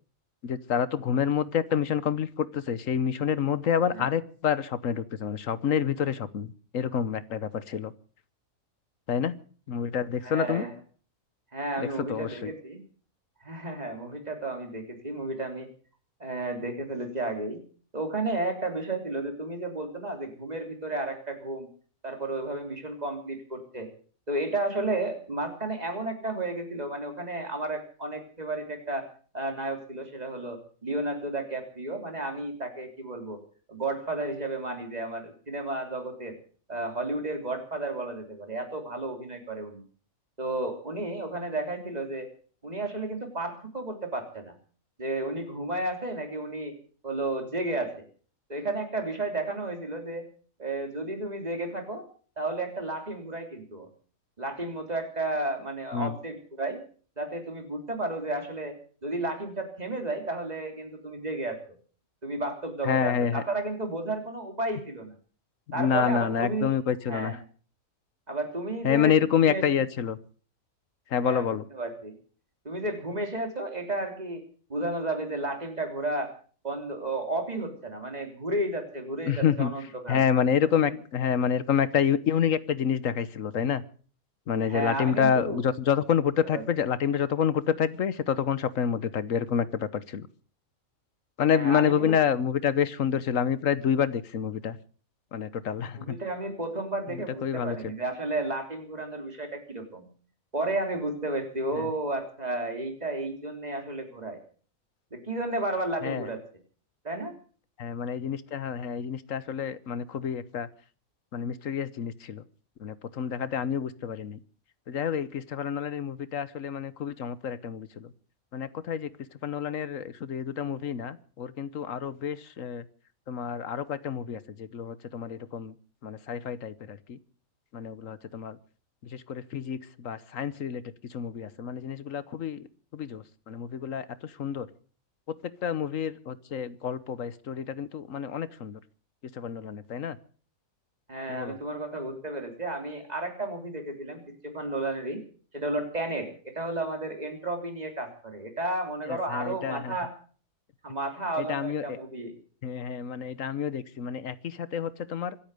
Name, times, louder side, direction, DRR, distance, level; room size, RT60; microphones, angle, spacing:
voice 1, 0.4-7.9 9.1-9.3 9.7-10.6 11.8-12.5 55.9-56.2 62.8-63.4 65.7-67.4 68.8-70.2 71.1-71.6 79.3-79.7 80.1-83.8 84.5-90.3 91.4-94.8 95.3-96.2 97.1-97.9 101.7-101.9 106.0-106.3 107.8-110.7 111.3-112.4 112.8-114.4 114.9-118.1 118.5-119.1 119.4-122.8 123.3-125.7 126.0-127.2 127.7-128.6 129.0-130.8 131.1-132.7 132.9-134.7 135.6-138.8 139.3-140.2 141.3-141.6 149.1-149.9 151.4-152.0 152.6-155.4, left 8 dB, 70° left, 16 dB, 1.3 m, -28 dB
voice 2, 10.2-10.7 11.5-12.8 13.4-15.7 16.2-17.6 17.9-21.7 22.0-23.9 24.3-29.1 29.3-33.4 33.7-36.3 36.7-39.8 40.4-42.3 42.6-44.5 45.0-46.8 47.0-48.0 48.5-50.2 50.6-52.0 52.4-53.9 54.4-56.8 57.2-61.6 62.2-65.1 65.7-66.7 67.1-67.4 68.3-69.6 71.2-72.1 72.6-74.4 74.7-76.3 76.6-80.2 80.7-81.0 84.6-85.6 86.4-86.6 91.5-92.1 96.0-100.1 100.5-104.4 105.1-106.4 107.0-107.3 141.1-145.2 145.5-150.1 150.8-152.4, right 2 dB, 30° right, 5 dB, 3.3 m, -32 dB
25.0 x 8.6 x 6.6 m, 0.43 s
omnidirectional pair, 1.4 m